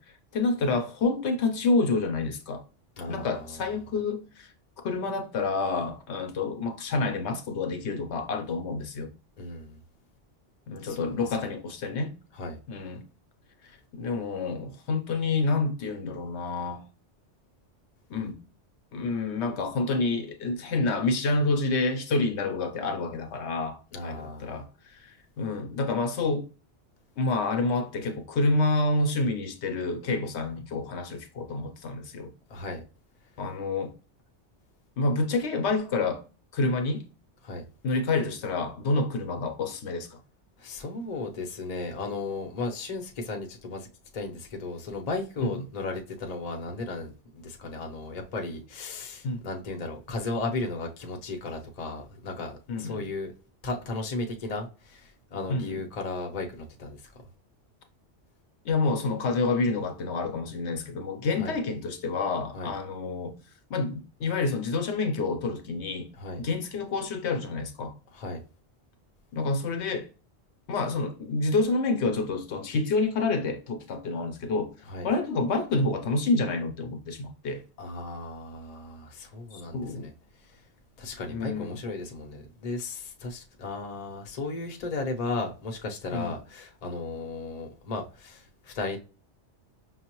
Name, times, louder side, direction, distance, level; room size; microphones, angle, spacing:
voice 1, 0.3-2.6 3.1-4.5 4.8-9.1 10.7-12.1 12.7-13.0 13.9-16.8 18.1-18.4 18.9-26.5 27.2-32.3 33.4-33.9 35.0-36.2 36.5-37.1 37.8-40.2 45.4-45.5 49.2-49.4 52.7-53.1 55.5-55.8 58.7-63.3 63.7-66.1 66.4-67.9 69.3-70.1 70.7-74.7 75.0-77.6 79.7-80.1 81.3-81.8 86.1-86.4, left 3 dB, 70° left, 0.9 m, -28 dB
voice 2, 3.0-3.7 9.4-9.8 10.8-11.1 12.3-12.6 23.9-24.6 32.5-32.8 37.4-37.6 40.6-43.9 44.1-53.3 53.6-57.0 61.4-61.5 62.5-62.7 66.2-66.4 68.1-68.4 74.9-75.1 77.8-80.1 81.0-89.0, left 3 dB, 40° left, 0.7 m, -35 dB
5.5 x 2.0 x 2.9 m
omnidirectional pair, 1.2 m